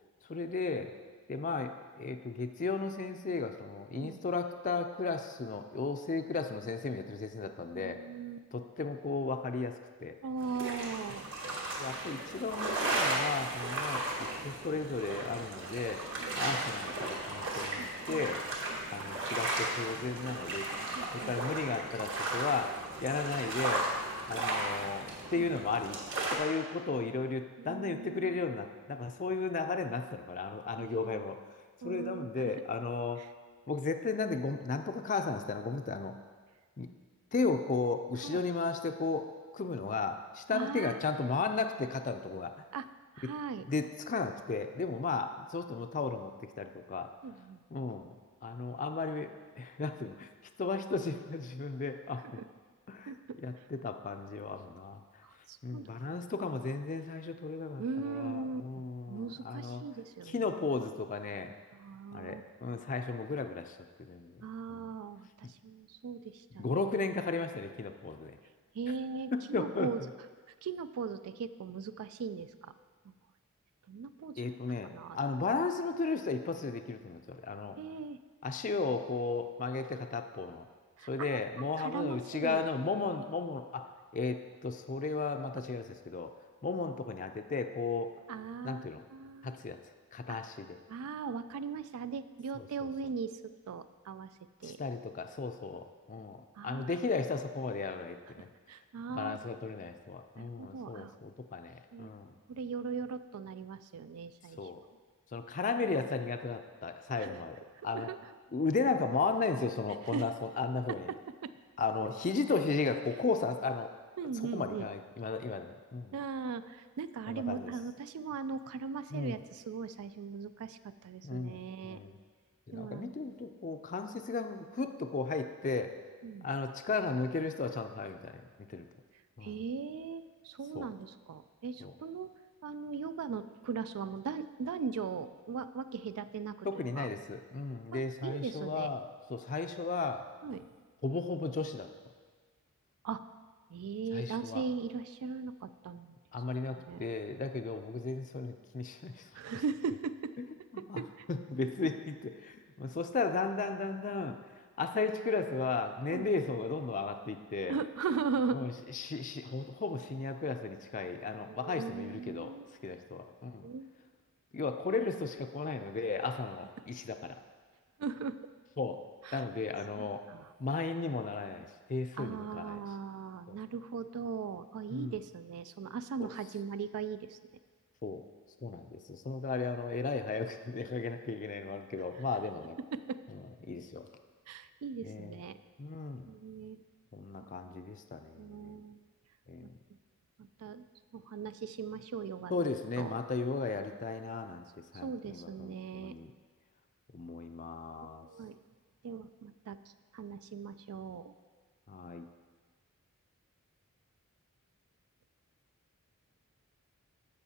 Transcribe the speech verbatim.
それで、で、まあ、えっと、月曜の先生が、その、インストラクタークラスの、養成クラスの先生もやってる先生だったんうで、ん。とってもこう、わかりやすくて。で、ああ。やっぱり一番大きいのは、その、まあ、人それぞれあるので、アンチなのから環境に行って、あの、違って当然なので、それから無理があったらそこはやらないで、あの、っていうのもあり、とかいうことをいろいろだんだん言ってくれるようになって、なんかそういう流れになってたのかな、あの、あの業界も。うそれなんで、ん。あの、僕絶対なんでゴム、なんとか母さんしたらゴムってあの、に手をこう、後ろに回してこう、組むのが、下の手がちゃんと回んなくて、肩のとこが。あ、で、はい。でつかなくて、でもまあ、そうするともうタオル持ってきたりとか、うんうん。うん、あの、あんまり、なんていうの、人は人、自分は自分で、あの、やってた感じはあるな。うん、バランスとかも全然最初取れなかうったから、うーん、ん、あ難しいの、ですよ木のポーね。ズとかね、ああれ、うん、最初もグラグラしちゃって全部。あ、ああ、私もそうでしたご、ろくねんかかりましたね、木のポーズね。へえ、木のポーズ。木のポーズって結構難しいんですか？なんかどんなポーズえっとなのかね、なあの、バランスの取れる人は一発でできると思うんですよ。あの、へえ、足をこう曲げて片っぽの。それで、もう半分の内側のもも、もも、あ、えーっと、それはまた違うやつですけど、もものとこに当てて、こう、なんていうの、立つやつ。片足で。ああ、わかりました。で、両そう手をそう上にそスッと合わせう。したて。りとか、そうそう。うん。あの、できない人はそこまでやらないってね。バランスがあ、取れない人は。うあ、なるほん、ど。そうあ、そう。とかね。うえん。これヨロヨロっとなりますよね、最初。そう。その絡めるやつは苦手だった、最後まで。あの、腕なんか回んないんですよ、その、こんな、そあんな風に。あの、肘と肘がこう、交差、あうの、んそこまでいかない。んうん。今だ、今でも。うん。ああ、なんかそんなあれも、あ、感じです。私もあの、絡まうせるやつん。すごい最初難しかったですうん。うね。ん。で、でなんか見ても、ると、こう、関節がふっとこう入って、うん。あの、力が抜ける人はちゃんと入るみたいな、見てると。うん。へえ、そうなんでそすか。え、う。そこその、あの、ヨガのクラスはもうだ男女は分け隔てなう。くと特いうにないでか。す。うん。で、あ、いい最初ですね。は、そう、最初は、はい。ほぼほぼ女子だった。あ、ええ、最男性初は。いらっしゃらなかったんであんすかまりなくね。て、だけど僕全然そういうの気にしない人でして、あ別にいいって。まあそしたらだんだんだんだん、朝一クラスは年齢層がどんどん上がっていって、もうし、し、しほ、ほぼシニアクラスに近い、あの、若いう人もいるけど、好ん。きな人は。うん。要は来れる人しか来ないので、朝の石だから。そう。なので、あそうの、か。満員にもならないし、定数にもいかないし。ああ、なるそほど。あ、う。ういいでん。すね。その朝のそう始まりがいいですね。そう、そうなんです。その代わり、あの、えらい早く出かけなきゃいけないのもあるけど、まあでもね、うん、いいですよ。いいですね。ねえ、うえん、ーそんな感じでしたね。うん、えーまたお話ししましょう、ヨガそうですね、まのこと。たヨガやりたいな、なんて最そうです近は本当ね。に思います。はい。では、またき話しましょう。はい。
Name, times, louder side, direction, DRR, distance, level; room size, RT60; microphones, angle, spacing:
voice 1, 0.3-0.9 1.3-8.0 8.5-10.1 11.8-16.0 16.4-18.4 18.9-20.7 21.1-23.9 24.3-26.0 26.3-31.4 31.8-33.2 33.7-36.1 36.8-36.9 37.3-39.3 39.5-42.5 43.7-47.1 47.7-48.1 48.4-50.3 50.6-52.4 52.9-53.1 53.4-55.0 55.6-59.8 60.3-61.5 62.1-64.4 64.7-64.9 66.6-68.4 69.3-69.9 74.4-77.8 78.4-80.6 81.1-83.9 84.1-86.3 86.6-88.1 88.6-89.0 89.4-89.8 90.1-90.8 92.5-92.7 94.6-98.5 99.1-102.3 104.6-104.8 105.3-108.1 108.5-111.1 111.8-113.9 114.5-116.1 117.3-117.7 119.1-119.3 121.2-122.2 122.7-125.9 126.4-128.9 129.4-129.6 130.7-130.9 131.8-131.9 136.6-140.2 141.0-141.9 144.1-144.6 146.3-149.3 150.7-151.0 151.3-154.4 154.8-157.7 158.5-162.5 162.8-163.7 164.5-167.4 168.8-169.0 169.3-170.2 170.6-172.8 173.5-173.6 174.9-175.2 176.2-176.3 178.0-178.2 178.6-182.8 183.3-184.1 185.0-185.4 185.8-186.3 187.1-188.8 189.5-189.7 192.5-194.7 194.9-196.3 197.1-198.3 201.9-202.3, left 4 dB, 35° left, 7 dB, 0.4 m, -35 dB
voice 2, 3.9-4.2 7.7-8.5 10.2-11.3 16.2-16.4 17.8-18.3 18.7-18.9 20.9-21.3 25.4-25.5 27.6-28.4 30.8-31.3 31.8-32.6 38.2-38.4 40.5-41.2 42.7-42.9 43.2-43.6 47.2-47.6 53.1-53.4 55.5-56.2 57.8-60.5 61.7-62.4 64.4-66.8 68.7-70.0 70.6-72.7 73.1-73.2 73.9-74.4 74.9-75.2 77.8-78.2 81.0-82.6 88.3-88.8 89.1-89.6 90.3-90.5 90.9-93.4 93.7-94.3 94.6-94.8 96.6-97.2 98.4-99.4 100.4-101.1 101.9-102.1 102.5-104.6 107.2-107.4 107.9-108.2 110.1-110.3 110.9-111.0 111.4-111.5 114.2-114.9 116.1-122.0 122.7-123.4 126.2-126.5 129.4-132.3 132.6-137.1 137.9-138.9 140.4-140.7 143.0-143.2 143.7-146.2 146.6-147.1 149.3-150.3 151.0-151.3 156.1-156.3 157.7-158.6 161.5-162.6 163.6-163.9 168.0-168.4 169.3-169.4 170.0-170.5 172.2-177.4 182.9-183.2 184.5-185.6 186.3-186.8 188.4-189.0 189.6-189.7 190.4-190.8 191.1-192.6 193.0-193.2 195.0-196.2 198.2-198.6 199.0-199.8 200.1-201.3, right 5 dB, 80° right, 13 dB, 0.4 m, -39 dB
sound 1, 10.4-26.4, right 2 dB, 60° right, 1.4 m, -35 dB
15.0 x 5.5 x 2.8 m, 1.5 s
head